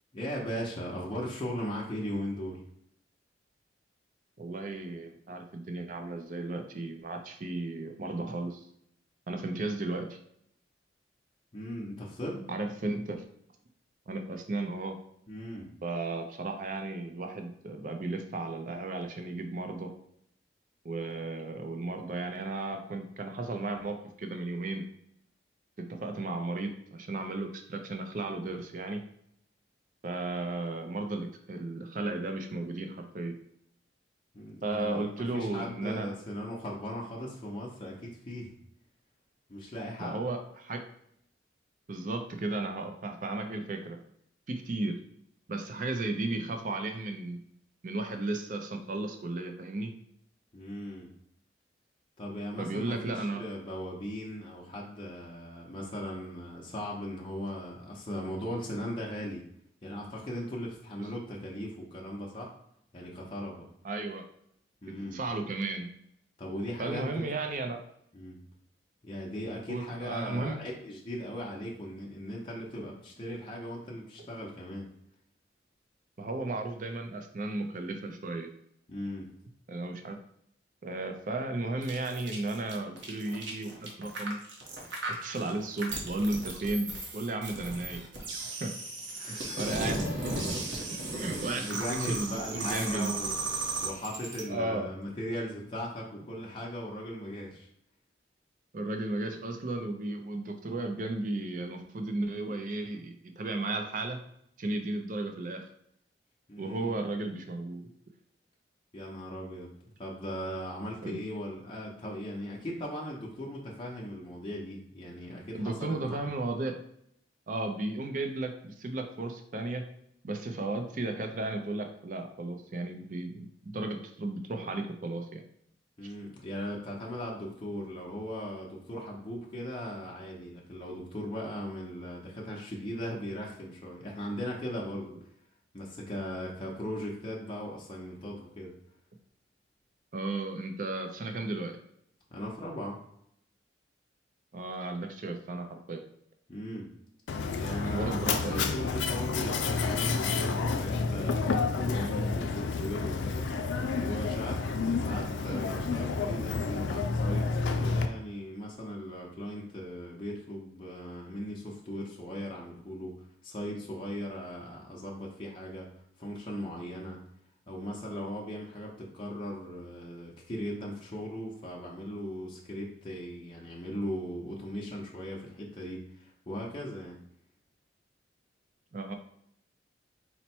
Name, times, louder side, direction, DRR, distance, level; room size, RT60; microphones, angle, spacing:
voice 1, 0.1-2.6 11.5-12.5 15.3-15.7 34.3-38.6 39.5-40.3 50.5-51.1 52.2-59.4 59.8-62.5 62.9-63.7 64.8-65.2 66.4-67.2 68.1-68.4 69.0-74.9 78.9-79.3 89.2-89.6 91.6-97.7 106.5-106.9 108.9-109.7 110.0-116.3 126.0-135.1 135.7-138.7 142.3-143.0 146.5-146.9 147.3-153.5 154.0-165.9 166.2-167.2 167.7-177.2, equal, 30° left, -3 dB, 0.6 m, -38 dB
voice 2, 4.4-8.7 9.3-10.2 12.5-13.2 14.1-15.0 15.8-19.9 20.8-24.9 25.8-29.0 30.0-33.4 34.6-36.1 40.0-40.8 41.9-44.0 44.5-45.0 45.5-47.4 47.8-49.9 52.6-53.4 61.0-61.1 63.8-64.2 64.9-65.9 66.8-67.8 69.7-70.6 76.2-78.5 79.7-80.2 80.8-84.4 85.2-88.0 88.6-88.8 89.1-90.0 90.5-90.9 91.2-93.2 94.5-94.9 98.7-104.2 104.6-105.7 106.6-107.9 111.0-111.2 115.5-116.8 117.5-119.8 120.2-125.4 140.1-141.8 144.5-146.0 147.8-148.7 178.9-179.1, right 2 dB, 45° right, 5 dB, 0.5 m, -34 dB
sound 1, 81.8-94.4, right 2 dB, 85° right, 1.0 m, -36 dB
Mechanisms, 147.3-158.1, left 4 dB, 85° left, 0.4 m, -30 dB
4.2 x 2.1 x 4.3 m, 0.72 s
head